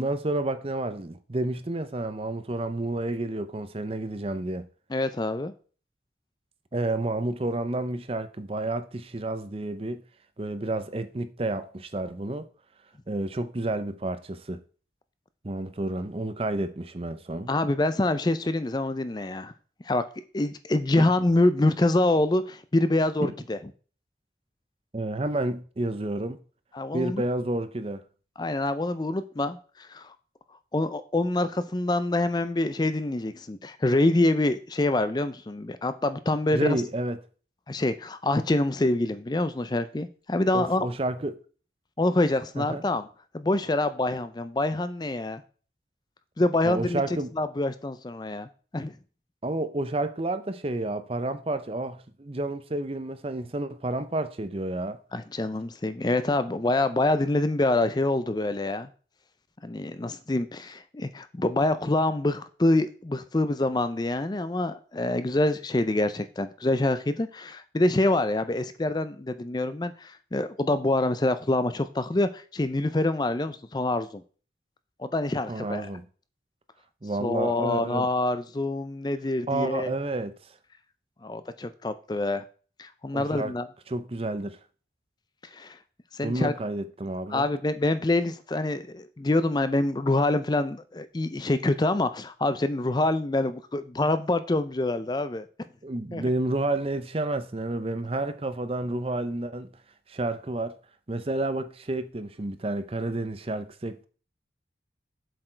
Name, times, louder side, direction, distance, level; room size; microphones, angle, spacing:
voice 1, 0.0-4.6 6.7-10.0 10.4-12.5 13.1-14.6 15.4-17.5 21.0-21.1 24.9-26.4 26.9-28.0 36.5-37.2 40.5-41.4 42.6-42.8 46.6-47.3 49.4-55.0 75.5-76.0 77.0-78.1 79.5-80.4 83.1-83.5 83.9-84.6 86.2-87.5 95.8-99.7 100.1-100.7 101.1-104.1, right 2 dB, 30° right, 0.6 m, -30 dB
voice 2, 4.9-5.5 17.5-19.5 19.8-20.0 20.3-23.6 26.7-27.2 28.4-30.1 30.7-36.8 37.7-40.9 42.0-43.1 43.3-45.4 46.4-47.0 47.4-48.9 55.1-58.9 59.6-74.2 75.0-75.9 77.2-79.9 81.2-82.4 82.8-83.7 85.5-85.8 86.1-86.5 87.3-95.5 96.1-96.2, left 2 dB, 20° left, 0.4 m, -26 dB
7.7 x 6.7 x 4.4 m
head